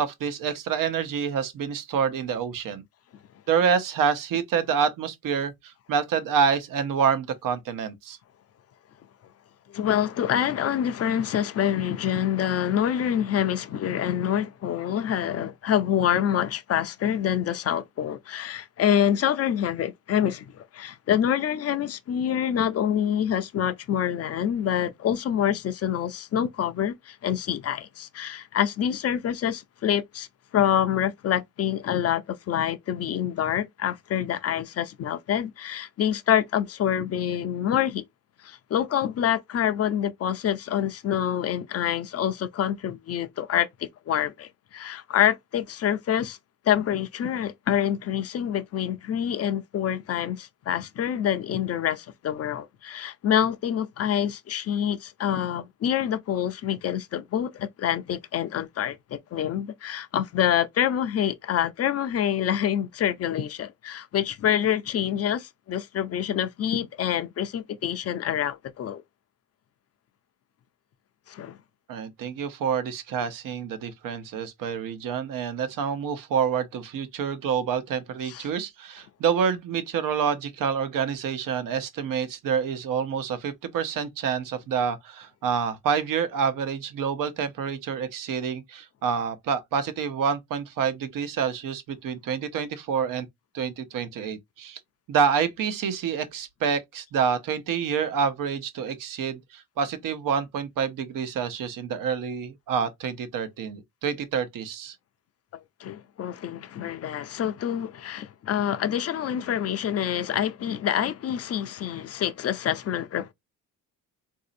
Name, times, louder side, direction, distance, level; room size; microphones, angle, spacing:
voice 1, 0.0-2.8 3.5-8.2 71.9-93.3 93.5-94.8 95.1-104.9, right 7 dB, 70° right, 0.8 m, -27 dB
voice 2, 9.7-30.3 30.5-38.0 38.4-43.7 44.1-46.4 46.7-69.0 71.3-71.6 78.3-78.5 105.5-113.3, left 10 dB, 45° left, 0.5 m, -26 dB
4.0 x 2.7 x 2.4 m
cardioid pair, 130°, 34 cm